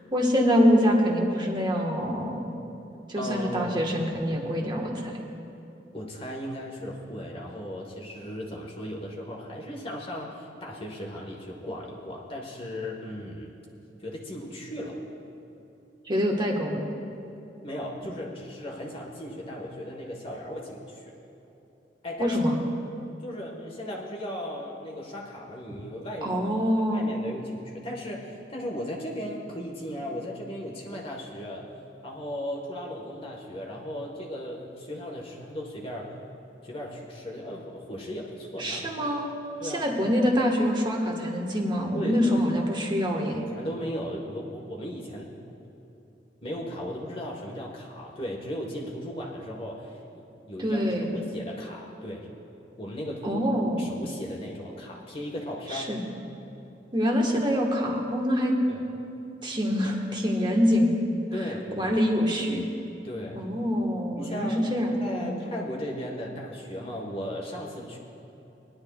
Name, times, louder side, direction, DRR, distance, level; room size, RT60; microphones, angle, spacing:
voice 1, 0.1-2.6 3.1-5.1 16.0-16.9 22.2-22.6 26.2-27.0 38.6-39.3 39.6-43.4 50.6-51.2 53.2-53.8 55.7-56.0 56.9-58.6 59.4-60.9 61.8-62.7 63.3-65.4, equal, 25° right, 0 dB, 1.4 m, -25 dB
voice 2, 3.1-3.9 5.9-13.5 14.0-15.0 17.6-21.1 22.0-22.4 23.2-26.5 26.9-31.7 32.0-36.2 36.6-38.9 39.6-39.9 41.9-42.4 43.3-45.3 46.4-52.3 52.8-53.4 53.8-55.9 58.7-58.8 61.3-62.0 63.0-63.4 64.2-64.6 65.0-68.0, equal, 35° left, -1 dB, 1.3 m, -36 dB
20.5 x 11.5 x 2.4 m, 2.9 s
head